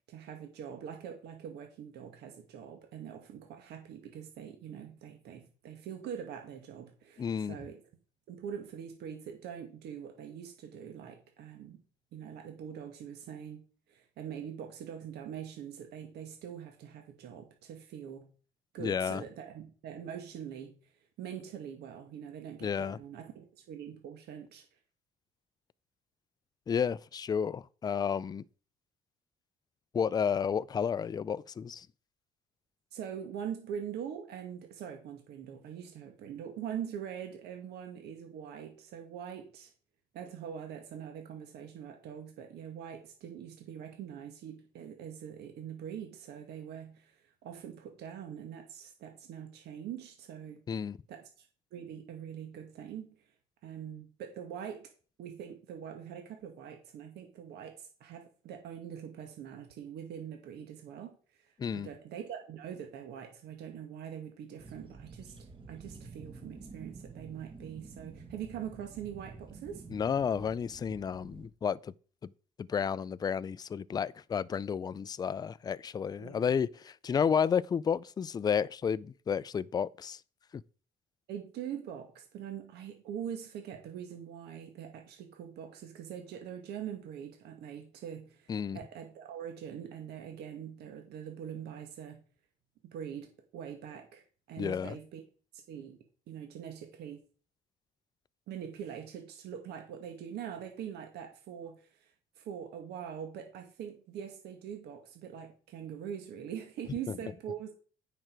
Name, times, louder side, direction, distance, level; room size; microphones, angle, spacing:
voice 1, 0.0-7.8 8.3-11.8 12.1-13.6 13.9-18.3 18.7-20.8 21.2-24.6 32.9-39.7 40.1-50.6 51.1-51.5 51.7-53.1 53.6-54.9 55.2-69.8 76.2-76.5 81.3-92.2 92.9-94.2 94.5-95.2 95.5-96.0 96.3-97.2 98.5-107.7, right 8 dB, 75° right, 1.7 m, -43 dB
voice 2, 7.2-7.6 18.8-19.2 22.6-23.0 26.7-28.4 29.9-31.9 50.7-51.0 61.6-61.9 69.9-71.9 72.2-72.3 72.6-80.2 80.5-80.6 88.5-88.8 94.6-95.0 107.1-107.2, left 7 dB, 25° left, 0.4 m, -31 dB
sound 1, 64.6-71.5, right 4 dB, 30° right, 1.5 m, -49 dB
8.8 x 6.1 x 4.5 m
cardioid pair, 110°, 17 cm